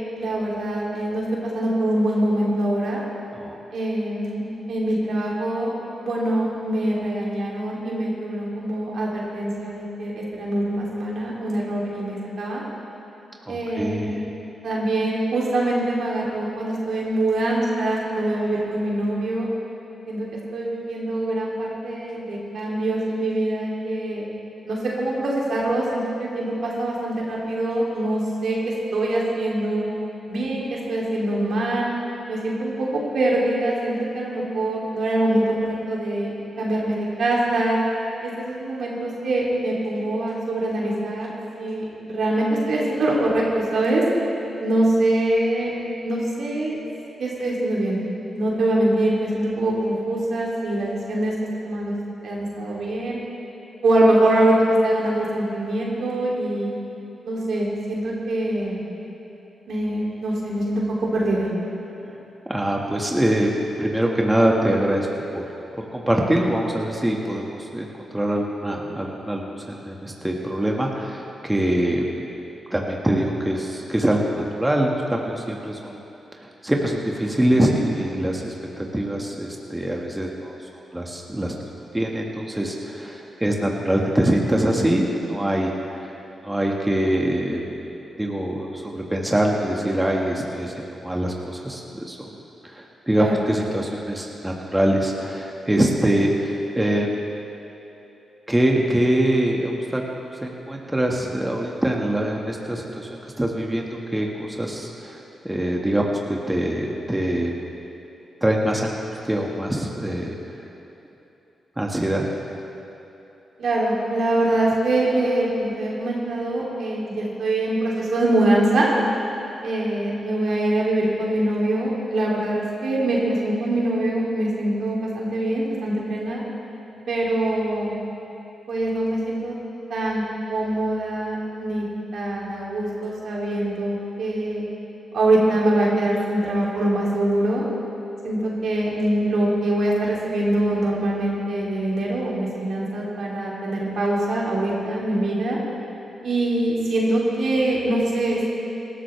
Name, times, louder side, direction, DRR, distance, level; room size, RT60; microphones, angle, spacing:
voice 1, 0.2-1.2 1.5-3.0 3.7-4.4 4.7-5.7 6.0-12.7 13.5-14.2 14.6-19.5 20.1-20.3 20.5-24.2 24.7-28.6 28.9-29.9 30.3-31.9 32.3-37.8 38.2-41.3 41.6-44.0 44.6-45.7 46.0-46.8 47.2-48.1 48.3-51.3 51.6-51.9 52.2-53.2 53.8-56.8 57.2-58.8 59.7-60.9 61.1-61.5 93.1-93.3 113.6-118.9 119.6-126.4 127.1-127.9 128.7-129.5 129.9-130.2 130.5-131.9 132.1-134.7 135.1-137.7 138.2-145.6 146.2-148.4, right 1 dB, 70° right, -4 dB, 3.0 m, -23 dB
voice 2, 13.5-14.2 62.1-63.5 63.8-65.1 65.3-65.5 65.9-69.6 69.8-72.0 72.7-76.0 76.4-81.5 81.9-86.1 86.4-87.6 88.2-92.3 92.6-97.3 98.5-100.0 100.4-103.1 103.4-103.8 104.1-107.5 108.4-108.9 109.3-110.4 111.8-112.2, right 1 dB, 15° right, -1 dB, 1.7 m, -24 dB
19.0 x 12.5 x 3.4 m, 3.0 s
supercardioid pair, 50°, 0 cm